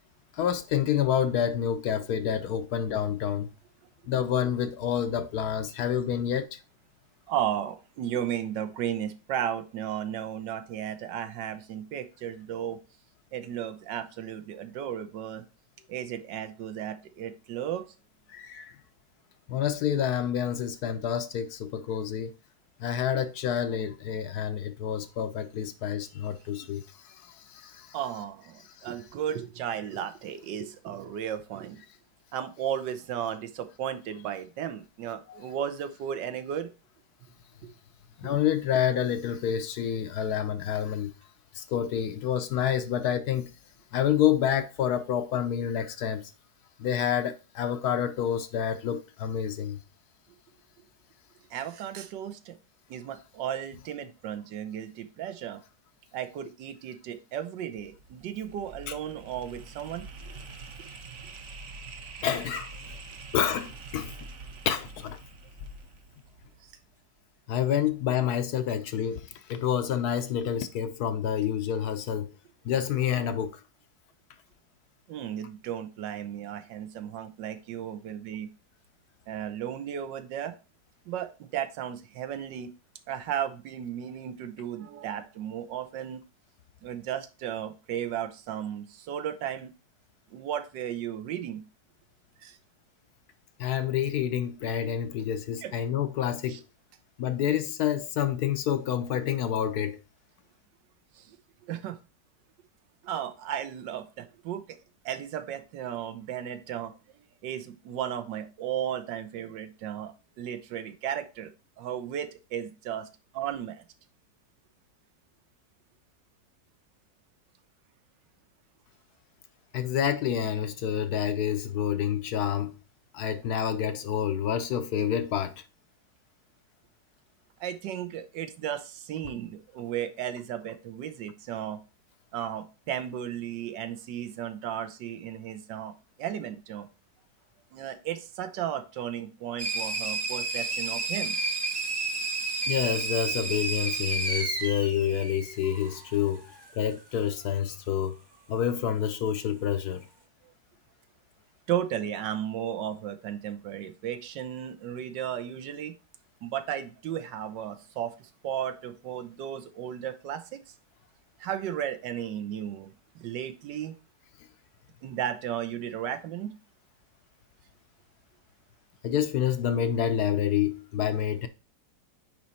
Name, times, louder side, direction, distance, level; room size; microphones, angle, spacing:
voice 1, 0.4-3.5 4.1-6.6 18.3-18.7 19.5-22.3 22.8-26.8 27.5-27.9 35.3-35.4 38.2-41.1 41.6-43.5 43.9-46.3 46.8-49.8 58.9-59.0 62.2-63.0 63.3-64.1 64.7-65.2 67.5-72.3 72.6-73.5 93.6-96.6 97.2-100.0 119.7-122.8 123.1-125.5 142.7-146.5 146.8-148.1 148.5-150.0 169.0-171.5, left 9 dB, 70° left, 1.1 m, -28 dB
voice 2, 7.3-12.8 13.3-15.4 15.9-17.8 27.9-31.8 32.3-36.7 51.5-52.6 52.9-55.6 56.1-60.4 66.6-66.7 73.1-73.4 75.1-78.5 79.3-80.6 81.1-82.7 83.1-86.2 86.8-89.7 90.3-91.6 92.4-92.6 95.6-95.7 96.5-96.6 101.1-101.4 101.6-102.0 103.0-104.8 105.0-106.9 107.4-111.5 111.8-113.1 113.3-113.8 127.6-131.8 132.3-136.9 137.7-141.4 150.4-150.5 151.7-155.9 156.4-160.7 161.4-163.9 165.0-166.5, right 10 dB, 85° right, 1.4 m, -34 dB
sound 1, 57.7-66.9, right 3 dB, 55° right, 0.9 m, -45 dB
sound 2, 139.6-146.0, right 3 dB, 20° right, 0.8 m, -31 dB
9.1 x 3.2 x 4.2 m
omnidirectional pair, 1.9 m